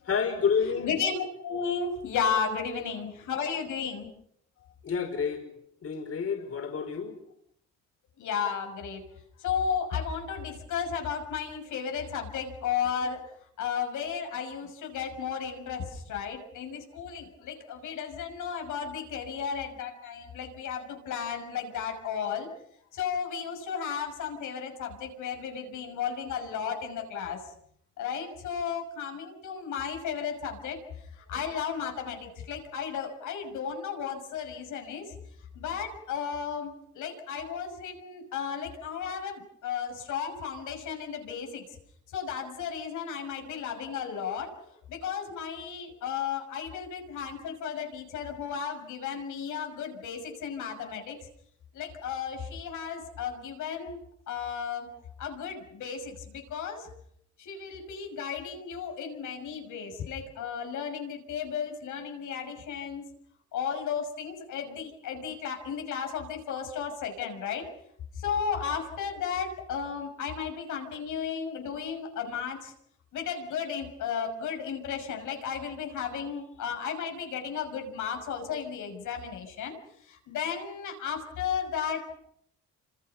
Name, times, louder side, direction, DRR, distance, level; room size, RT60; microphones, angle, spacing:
voice 1, 0.1-0.9 4.8-5.5 5.8-7.2, left 6 dB, 50° left, 4 dB, 5.4 m, -29 dB
voice 2, 0.8-4.1 8.2-9.0 9.4-13.2 13.6-22.5 22.9-27.4 28.0-35.1 35.5-41.6 42.1-44.5 44.9-51.2 51.7-54.0 54.3-54.9 55.2-56.9 57.4-63.0 63.5-67.7 68.1-72.7 73.1-79.7 80.0-82.1, left 7 dB, 80° left, 3 dB, 6.1 m, -34 dB
28.5 x 26.5 x 5.8 m, 0.72 s
cardioid pair, 90°, 30 cm